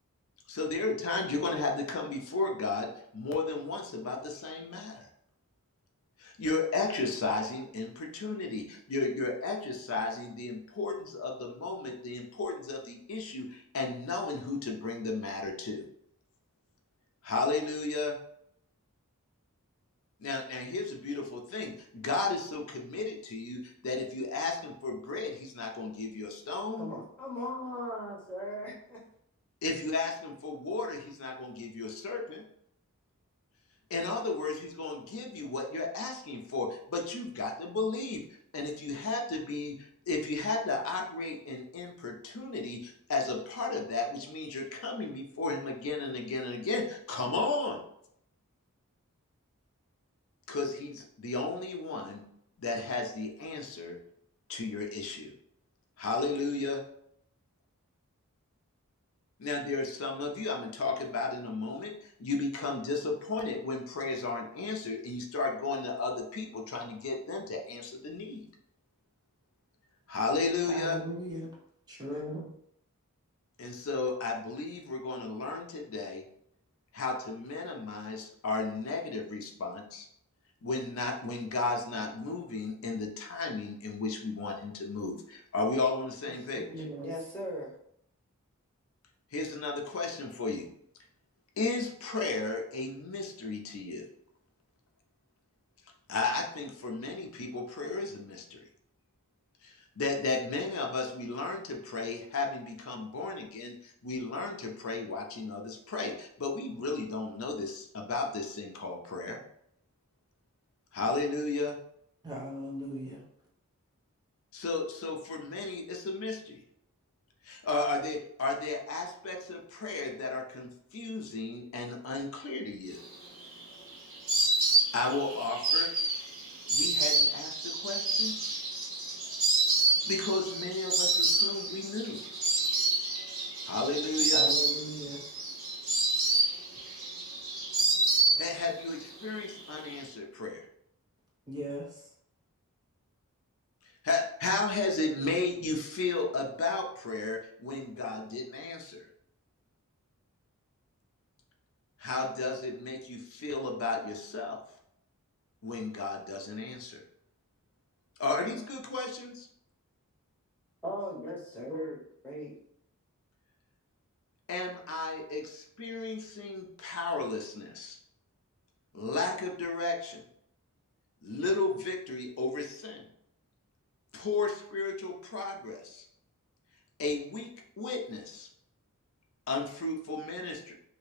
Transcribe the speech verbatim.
So there are times you're going to have to come before God more than once about the same matter. You're exercising importunity. You're, you're exercising the importance of the moment, the importance of the issue, and knowing who to bring the matter to. Hallelujah. Now, now here's a beautiful thing. God is so committed to you that if you ask him for bread, he's not going to give you a stone. Come on, Come on sir. If you ask him for water, he's not going to give you a serpent. In other words, he's going to give you what you're asking for, but you've got to believe. And if you have to be, if you have to operate in importunity as a part of that, which means you're coming before him again and again and again, come on. Because he's the only one that has the answer to your issue. Hallelujah. Now, there are some of you, I'm going to talk about in a moment, you become disappointed when prayers aren't answered and you start going to other people trying to get them to answer the need. Hallelujah. Hallelujah. Sure. And so I believe we're going to learn today how to minimize our negative response when not when God's not moving in the timing in which we want him to move. Are we all on the same page? Yes, sir. Here's another question for you. Is prayer a mystery to you? I think for many people, prayer is a mystery. That, that many of us, we learn to pray, having become born again, we learn to pray watching others pray. But we really don't know this about this thing called prayer. Hallelujah. Hallelujah. So, so for many, it's a mystery. Uh, are there are there aspects of prayer that are confusing and unclear to you? I will offer, we hadn't asked the question because many of us assumed we knew. Hallelujah. Hallelujah. Have you experienced unanswered prayer? Yes. How has it made you feel about prayer when God didn't answer? How does it make you feel about yourself when God doesn't answer? Are these good questions? Oh, yes, sir. Great. Am I experiencing powerlessness, lack of direction, little victory over sin, poor spiritual progress, a weak witness, unfruitful ministry,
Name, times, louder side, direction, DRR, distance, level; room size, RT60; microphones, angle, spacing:
voice 1, 0.5-5.1 6.2-15.8 17.2-18.2 20.2-26.9 29.6-32.4 33.9-38.2 38.5-47.8 50.5-52.2 52.6-54.0 54.5-55.3 56.0-56.8 59.4-61.9 62.2-68.5 70.1-71.0 73.6-76.2 76.9-80.1 80.6-86.7 89.3-90.7 91.6-94.0 96.1-98.6 99.6-109.4 110.9-111.8 114.5-116.6 117.4-123.0 124.9-125.9 126.7-128.4 130.1-132.2 133.7-134.5 138.4-140.6 144.0-149.1 152.0-154.6 155.6-157.0 158.2-159.5 164.5-168.0 168.9-170.2 171.2-173.1 174.1-176.1 177.0-177.5 177.8-178.5 179.5-180.7, left 3 dB, 70° left, 2 dB, 0.5 m, -34 dB
voice 2, 26.8-29.0 86.5-87.7 160.8-162.0 162.2-162.5, equal, 10° left, -5 dB, 0.9 m, -38 dB
voice 3, 70.7-71.5 71.9-72.5 86.7-87.1 112.2-113.2 134.3-135.2 141.5-142.1, equal, 20° right, -3 dB, 0.6 m, -38 dB
Insect, 123.1-138.8 139.1-139.9, right 2 dB, 65° right, 1.1 m, -28 dB
2.8 x 2.7 x 3.1 m, 0.70 s
head